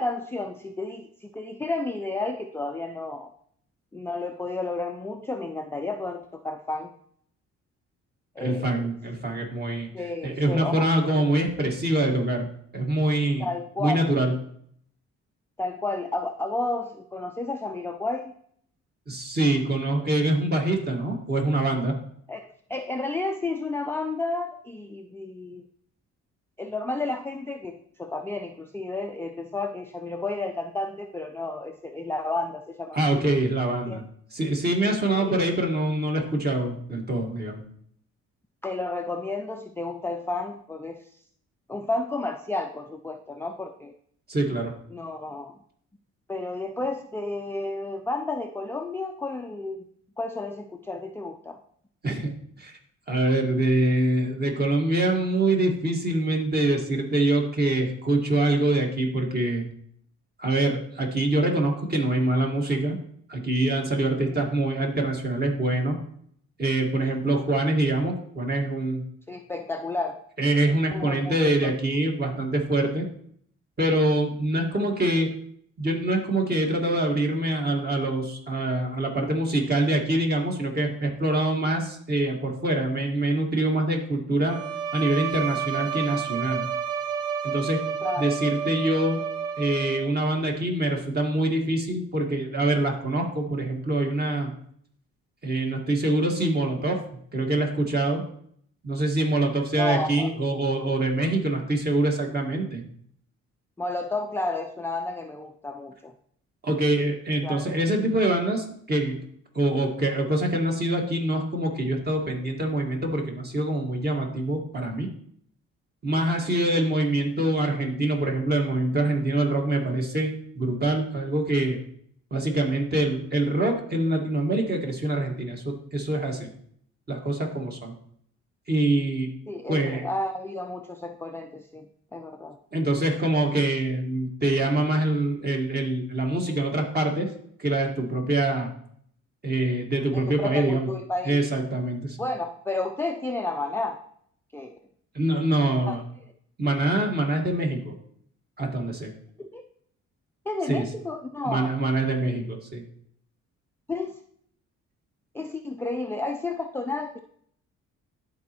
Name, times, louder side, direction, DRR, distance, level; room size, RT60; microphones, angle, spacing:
voice 1, 0.0-3.3 3.9-6.9 8.4-8.9 9.9-10.9 13.4-14.1 15.6-18.3 22.3-22.4 22.7-25.6 26.6-33.2 33.8-34.0 35.2-35.4 38.6-41.0 41.7-43.9 44.9-45.5 46.3-49.8 50.2-51.6 64.3-64.4 69.3-70.2 70.9-71.8 88.0-88.3 99.8-100.3 103.8-106.1 107.4-107.8 129.5-132.6 140.1-141.4 142.2-144.0 144.5-144.8 145.9-146.0 149.4-149.6 150.5-151.7 153.9-154.2 155.3-157.2, left 2 dB, 10° left, 4 dB, 0.4 m, -31 dB
voice 2, 8.4-9.9 10.2-12.5 12.7-13.5 13.8-14.3 19.1-21.9 32.9-34.0 34.3-37.6 44.3-44.7 52.0-52.3 52.6-52.8 53.1-59.7 60.4-63.0 63.3-66.0 66.6-69.0 70.4-73.1 73.8-75.3 75.8-84.6 84.9-86.7 87.4-87.8 88.2-89.2 89.6-94.5 95.4-97.0 97.3-98.2 98.8-102.8 106.6-109.1 109.6-115.1 116.0-121.8 122.3-126.5 127.1-127.9 128.7-129.3 129.7-130.1 132.7-137.3 137.6-138.7 139.4-140.9 141.2-142.2 145.2-146.0 146.6-147.9 148.6-149.1 150.7-150.9 151.5-152.8, right 1 dB, 30° right, 1 dB, 1.7 m, -25 dB
Bowed string instrument, 84.5-90.3, right 7 dB, 85° right, 0.7 m, -30 dB
11.5 x 4.2 x 3.0 m, 0.64 s
cardioid pair, 90°, 30 cm